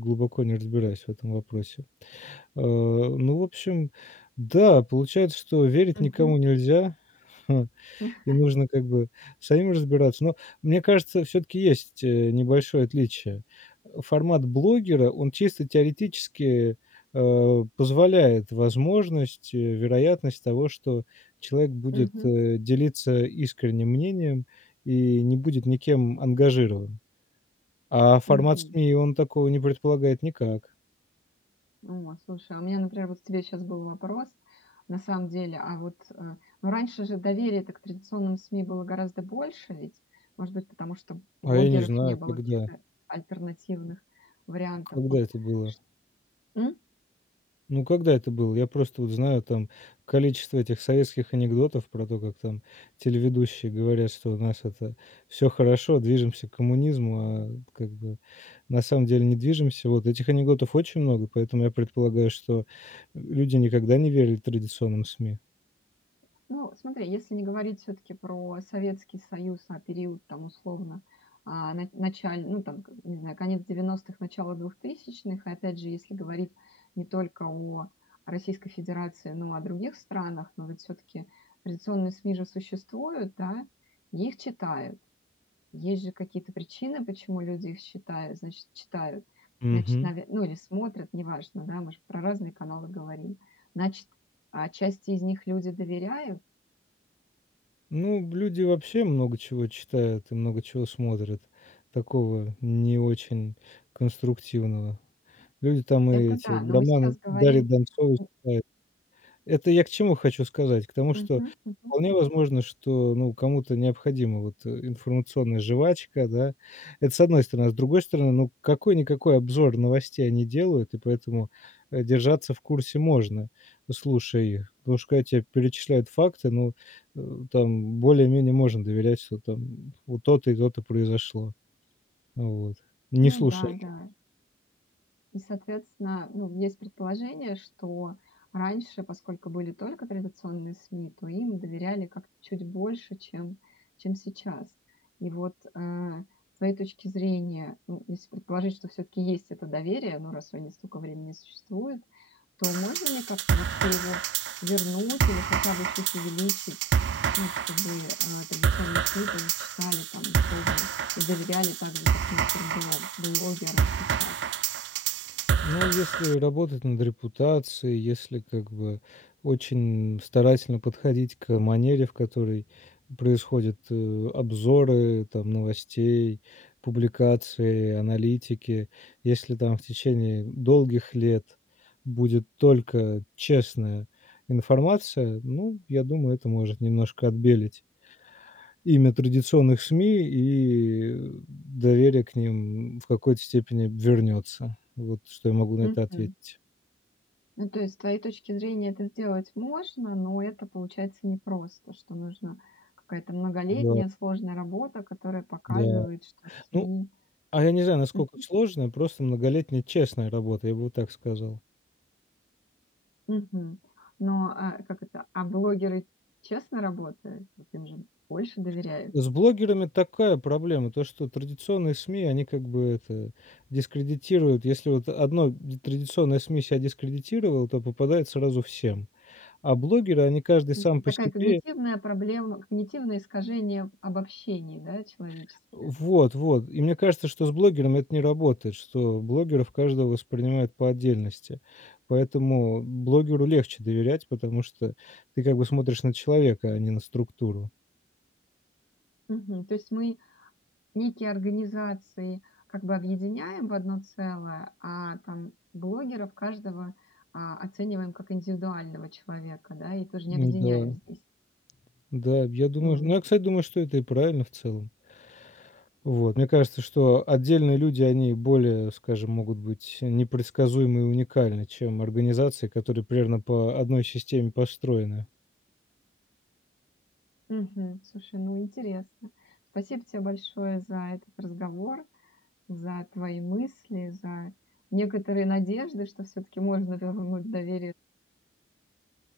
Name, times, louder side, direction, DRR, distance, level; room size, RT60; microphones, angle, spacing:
voice 1, 0.0-1.8 2.1-6.9 7.5-8.0 8.3-13.7 13.9-16.7 17.1-21.0 21.4-24.4 24.9-27.0 27.9-30.6 41.4-42.7 44.9-45.7 47.7-54.9 55.3-65.4 89.6-90.1 97.9-101.4 101.9-103.5 104.0-105.0 105.6-108.2 108.4-108.6 109.5-111.4 111.9-123.5 123.9-131.5 132.4-132.7 133.1-133.7 165.6-167.1 167.4-172.6 173.2-181.4 182.1-184.0 184.5-187.7 188.6-196.5 203.8-204.0 205.7-206.1 206.5-206.9 207.5-211.6 219.1-223.3 223.7-231.2 231.4-231.6 235.7-247.7 260.3-260.9 262.1-264.9 265.3-265.4 266.0-275.2, left 3 dB, 40° left, 0.5 m, -24 dB
voice 2, 6.0-6.4 8.0-8.4 21.9-22.3 28.3-28.7 31.8-39.9 40.4-42.8 43.1-45.2 45.7-45.8 46.5-46.8 66.5-77.9 78.3-83.7 84.1-85.0 85.7-94.0 94.5-96.4 106.1-107.6 108.2-108.3 111.1-111.9 133.2-134.1 135.3-144.7 145.2-146.3 146.6-154.2 154.6-156.9 157.4-160.9 161.2-164.4 195.8-196.3 197.6-207.1 208.1-208.4 213.3-216.0 216.4-217.5 217.7-219.1 230.8-235.9 249.3-250.5 250.9-261.2 262.8-263.1 277.5-282.3 282.7-284.5 284.9-287.9, left 1 dB, 90° left, 2.0 m, -33 dB
sound 1, 152.6-166.3, right 8 dB, 80° right, 0.4 m, -28 dB
open air
head